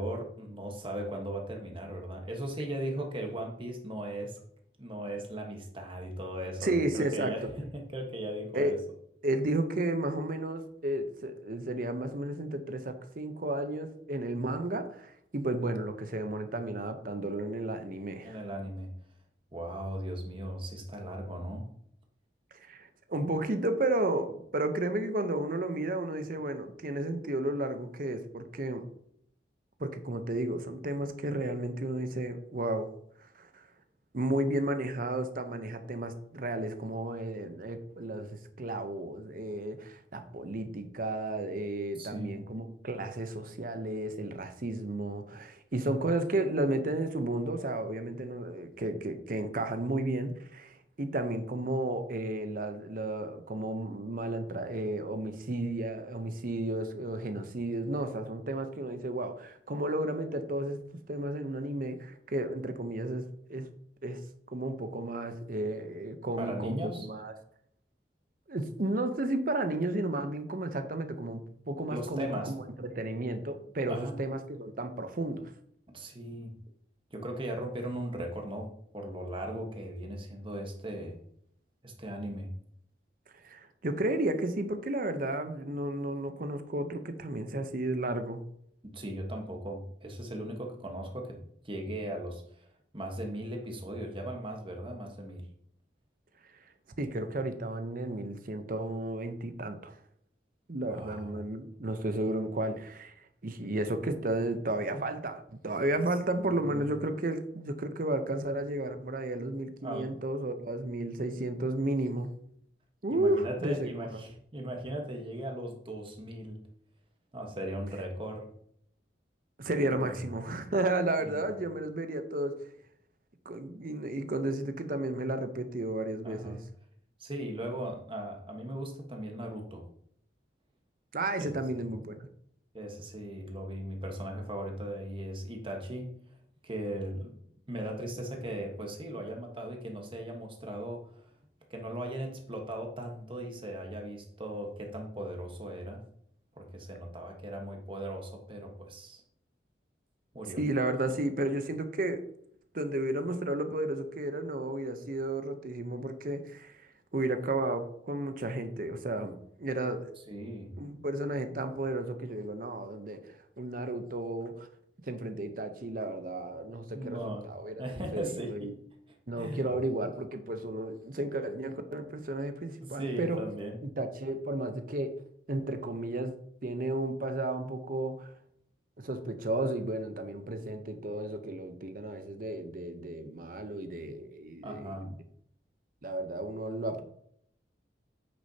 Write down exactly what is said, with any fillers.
no sabe cuándo va a terminar, ¿verdad? Eso sí, ella dijo que el One Piece no es, no es la amistad y todo eso. Sí, sí, Creo que exacto. ella, creo que ella dijo eso. Eh, él dijo que más o menos eh, se- sería más o menos entre tres a cinco años en el manga y pues bueno, lo que se demore también adaptándolo en el anime. En el anime. Wow, Dios mío, sí está largo, ¿no? Un poquito, pero, pero créeme que cuando uno lo mira, uno dice, bueno, tiene sentido lo largo que es, porque, porque como te digo, son temas que realmente uno dice, wow, muy bien manejados, ta- maneja temas reales como eh, eh, los esclavos, eh, la política, eh, también Sí, como clases sociales, el racismo, y son cosas que las meten en su mundo, o sea, obviamente no, eh, que, que, que encajan muy bien y también como, eh, la, la- como malantra- eh, homicidia, homicidios, eh, genocidios, no, o sea, son temas que uno dice, wow, ¿cómo logra meter todos estos temas en un anime que, entre comillas, es, es, es como un poco más eh, para cómico, un poco niños, más, es- no sé si para niños, sino más bien como exactamente, como un poco más los cómico, como temas. entretenimiento, pero esos Ajá. temas que son tan profundos. Sí, yo creo que ya rompieron un récord, ¿no? Por lo largo que viene siendo este, este anime. Yo creería que sí, porque la verdad no, no, no conozco otro que también sea así de largo. Sí, yo tampoco. Ese es el único que conozco que llegue a los más de mil episodios. Ya van más, ¿verdad? Más de mil. Sí, creo que ahorita van en mil ciento veinte y tanto. La verdad, no, Wow. no estoy seguro en cuál. Y, y eso que está, todavía falta. Todavía falta, por lo menos yo creo que, yo creo que va a alcanzar a llegar por ahí a los mil Ah, quinientos o a los mil seiscientos mínimo. Uf, de imagínate, seguro. imagi- imagínate, llegue a los dos mil. No, sería un récord. Sería lo máximo. La verdad, yo me Sí. los vería todos. Y con, y- y con decirte que también me la he repetido varias Ajá. veces. Sí, y luego a, a mí me gusta también Naruto. Ah, ese Ese también es muy sí. bueno. Ese sí lo vi. Mi personaje favorito de ahí es Itachi, que me da tristeza que, pues sí, lo hayan matado y que no se haya mostrado, que no lo hayan explotado tanto y se haya visto qué tan poderoso era, porque se notaba que era muy poderoso, pero pues Sí, murió. la verdad sí, pero yo siento que donde hubiera mostrado lo poderoso que era, no hubiera sido rotísimo porque hubiera acabado con mucha gente. O sea, era Sí, un personaje tan poderoso que yo digo, no, donde un Naruto se enfrenta a Itachi, la verdad, no sé qué resultado no, hubiera sucedido y sí, no quiero averiguar porque pues uno se encariña con el personaje principal, sí, pero también. Itachi, por más de que, entre comillas, tiene un pasado un poco sospechoso y bueno, también un presente y todo eso que lo tildan a veces de, de, de malo y de, y de- Ajá. la verdad uno lo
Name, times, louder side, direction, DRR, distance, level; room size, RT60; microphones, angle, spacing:
voice 1, 0.0-4.4 4.8-8.8 18.2-18.9 19.5-21.7 41.9-42.4 66.4-67.1 71.9-72.5 73.9-74.2 75.9-76.5 77.1-81.2 81.8-82.5 88.8-92.7 92.9-95.4 100.8-101.4 106.4-106.9 109.8-110.1 113.1-116.6 117.3-118.5 119.8-120.1 121.2-121.5 126.2-126.6 127.2-129.8 131.4-131.5 131.7-131.8 132.7-136.2 136.6-137.4 137.7-141.2 141.7-146.0 146.5-149.2 150.3-150.6 160.3-160.7 166.9-167.5 167.8-168.7 169.4-169.7 172.8-173.8 184.6-185.1, right 1 dB, 30° right, 2 dB, 1.3 m, -38 dB
voice 2, 6.6-7.3 8.5-8.7 9.2-18.4 22.6-28.9 29.8-32.9 33.2-33.7 34.1-60.8 61.1-63.7 64.0-64.2 64.5-67.3 68.5-75.5 83.4-88.4 97.0-99.9 100.7-103.1 103.4-112.3 113.0-114.2 119.6-122.5 123.4-126.6 131.1-132.3 150.6-152.2 152.7-159.3 159.6-160.1 160.8-164.7 165.0-167.7 168.1-168.7 169.3-173.4 173.8-175.2 175.5-176.3 176.6-178.3 179.0-185.1 186.0-187.0, right 1 dB, 50° right, 8 dB, 0.8 m, -33 dB
8.5 x 6.5 x 2.8 m, 0.68 s
head